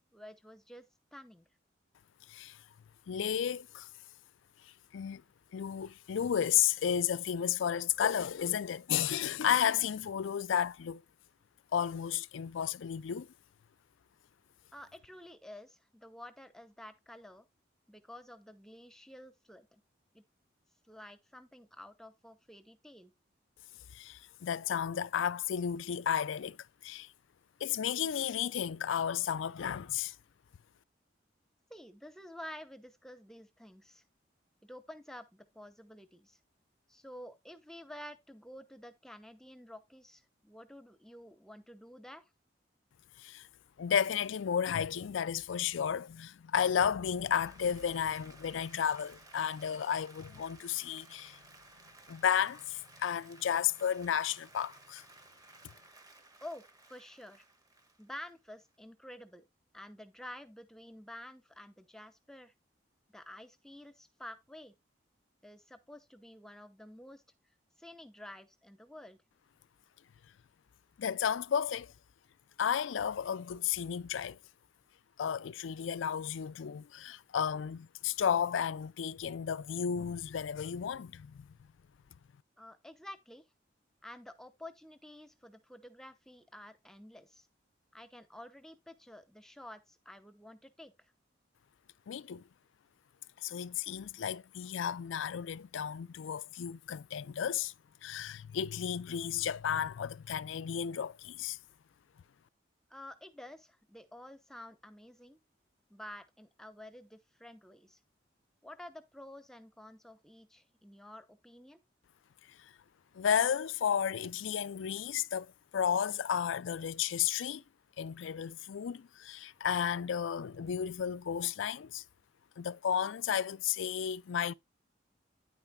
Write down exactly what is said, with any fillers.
which was just stunning. Lake Lu- Louis is uh, famous for its color, isn't it? I have seen photos that look almost impossibly blue. Uh, it truly is. The water is that color because of the glacial slit. It's like something out of a fairy tale. That sounds absolutely idyllic. It's making me rethink our summer plans. See, this is why we discuss these things. It opens up the possibilities. So, if we were to go to the Canadian Rockies, what would you want to do there? Definitely more hiking, that is for sure. I love being active when I'm when I travel, and uh, I would want to see Banff and Jasper National Park. Oh, for sure. Banff is incredible, and the drive between Banff and the Jasper, the Icefields Parkway, is supposed to be one of the most scenic drives in the world. That sounds perfect. I love a good scenic drive. Uh, it really allows you to um, stop and take in the views whenever you want. Uh, exactly. And the opportunities for the photography are endless. I can already picture the shots I would want to take. Me too. So it seems like we have narrowed it down to a few contenders: Italy, Greece, Japan, or the Canadian Rockies. Uh, it does. They all sound amazing, but in a very different ways. What are the pros and cons of each, in your opinion? Well, for Italy and Greece, the pros are the rich history, incredible food, and uh, beautiful coastlines. The cons, I would say, it might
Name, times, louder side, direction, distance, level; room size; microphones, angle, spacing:
voice 1, 0.1-1.5 14.7-17.5 17.9-19.8 20.1-20.2 20.9-23.1 31.7-34.0 34.6-36.4 36.9-42.3 56.4-56.6 56.9-57.4 58.0-59.5 59.7-62.5 63.1-64.7 65.4-67.2 67.8-69.2 82.6-83.4 84.0-87.5 87.9-91.1 102.9-105.4 105.9-108.0 108.6-111.8, left 1 dB, 5° left, 0.8 m, -50 dB
voice 2, 2.3-2.6 3.1-3.9 4.6-5.2 5.5-11.0 11.7-13.3 23.9-26.6 26.8-27.1 27.6-30.2 43.2-43.5 43.8-51.4 52.1-55.0 71.0-71.9 72.6-74.4 75.2-81.5 92.1-92.4 93.4-97.7 98.0-101.6 112.6-112.7 113.1-117.6 118.0-122.0 122.6-124.5, left 8 dB, 85° left, 0.4 m, -33 dB
Applause, 47.0-58.8, right 2 dB, 20° right, 1.3 m, -58 dB
9.7 x 8.9 x 2.2 m
head